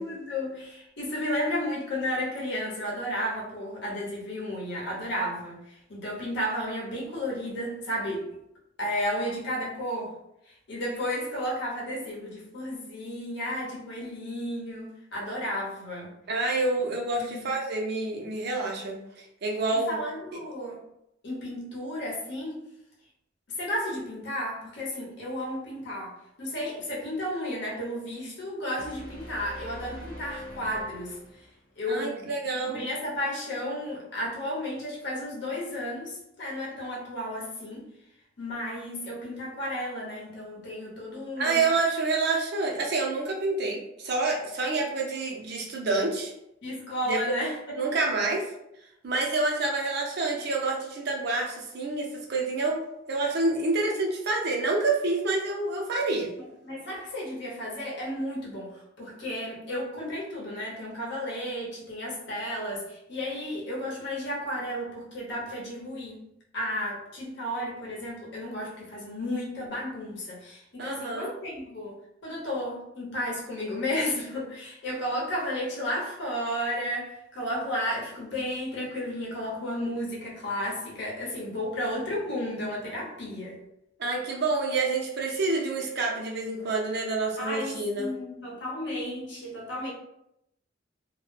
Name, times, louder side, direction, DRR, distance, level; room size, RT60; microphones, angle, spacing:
voice 1, 0.0-8.2 8.8-10.1 10.7-16.1 17.2-17.4 19.9-20.8 21.2-22.6 23.5-26.1 26.4-31.2 31.8-32.3 32.6-37.8 38.4-41.7 46.6-47.6 56.4-58.7 59.0-66.2 66.5-72.0 72.2-83.6 87.4-89.9, equal, 60° left, -4 dB, 0.8 m, -33 dB
voice 2, 16.3-20.0 31.9-32.8 41.4-46.3 47.1-47.2 47.7-48.5 49.0-52.8 53.1-56.3 70.8-71.3 84.0-88.1, right 3 dB, 55° right, 0 dB, 0.5 m, -28 dB
sound 1, 28.8-31.7, left 1 dB, 25° left, 1.0 m, -43 dB
2.1 x 2.1 x 3.1 m, 0.81 s
head